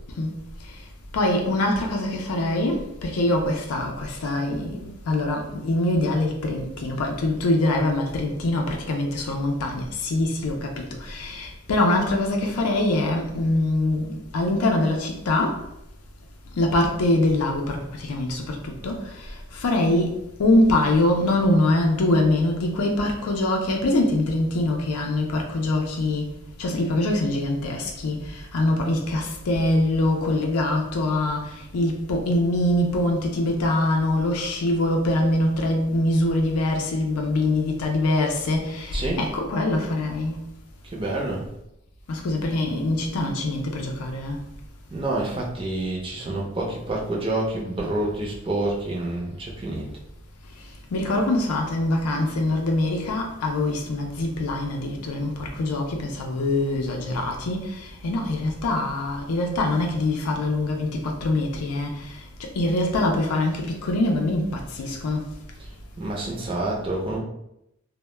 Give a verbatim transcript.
Poi un'altra cosa che farei, perché io ho questa, questa, allora il mio ideale è il Trentino, poi tu, tu dirai ma il Trentino è praticamente solo montagna, sì sì ho capito, però un'altra cosa che farei è mh, all'interno della città, la parte del lago praticamente soprattutto, farei un paio, non uno, eh, due almeno, di quei parco giochi, hai presente in Trentino che hanno i parco giochi, cioè i parco giochi sono giganteschi, hanno proprio il castello collegato a il, po- il mini ponte tibetano, lo scivolo per almeno tre misure diverse di bambini di età diverse, sì. Ecco quello farei. Che bello. Ma scusa, perché in città non c'è niente per giocare, eh? No, infatti ci sono pochi parco giochi brutti, sporchi, non c'è più niente. Mi ricordo quando sono andata in vacanze in Nord America, avevo visto una zip line addirittura in un parco giochi, pensavo eh, esagerati, e no, in realtà, in realtà non è che devi farla lunga ventiquattro metri, eh. Cioè, in realtà la puoi fare anche piccolina e i bambini impazziscono. Ma senz'altro, con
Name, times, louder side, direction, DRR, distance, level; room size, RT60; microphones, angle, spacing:
voice 1, 1.1-15.6 16.6-20.1 20.4-26.3 26.6-40.4 42.1-44.4 50.9-62.2 62.6-65.3, left 1 dB, 90° left, 2 dB, 0.4 m, -24 dB
voice 2, 38.9-39.2 40.9-41.5 44.9-49.9 66.0-67.2, right 2 dB, 25° right, -3 dB, 0.5 m, -28 dB
2.1 x 2.0 x 3.1 m, 0.81 s
head